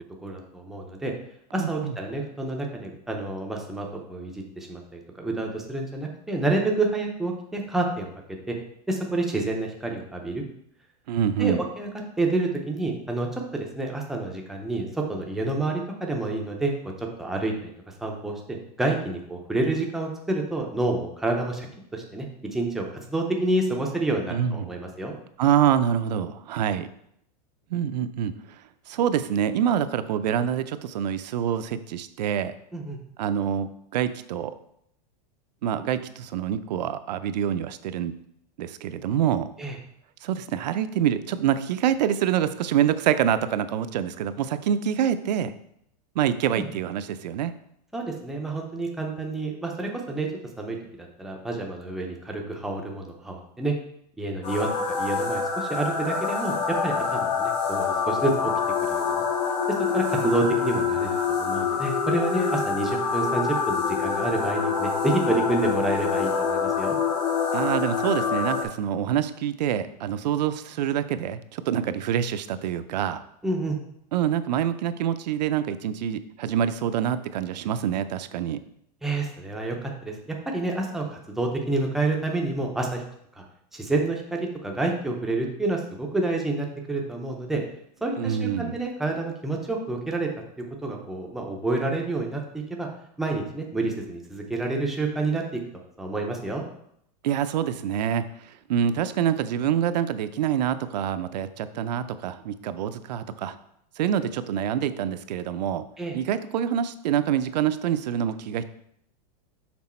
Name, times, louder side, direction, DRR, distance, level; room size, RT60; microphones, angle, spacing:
voice 1, 0.2-1.1 1.5-8.1 8.5-8.6 8.9-10.4 11.4-11.9 12.2-17.7 18.0-21.7 21.9-25.1 32.7-33.0 39.6-39.8 46.5-46.7 47.9-50.3 50.6-53.7 54.2-58.5 58.8-59.2 59.9-67.0 73.4-73.8 79.0-83.0 83.4-83.5 83.7-87.6 88.0-90.3 90.8-92.9 93.2-95.6 96.0-96.6 106.0-106.2, right 2 dB, ahead, 0 dB, 0.5 m, -28 dB
voice 2, 1.6-1.9 9.3-9.4 11.1-11.6 24.3-24.7 25.4-26.9 27.7-28.3 28.9-32.5 33.2-34.6 35.6-38.1 38.6-39.5 40.2-45.5 46.2-47.5 67.5-73.2 74.1-78.6 88.2-88.8 97.2-103.6 104.0-105.8 106.1-108.6, right 9 dB, 80° right, 12 dB, 0.5 m, -26 dB
sound 1, 54.4-68.6, left 6 dB, 75° left, 1.5 m, -26 dB
6.0 x 3.9 x 4.2 m, 0.72 s
supercardioid pair, 170°, 21 cm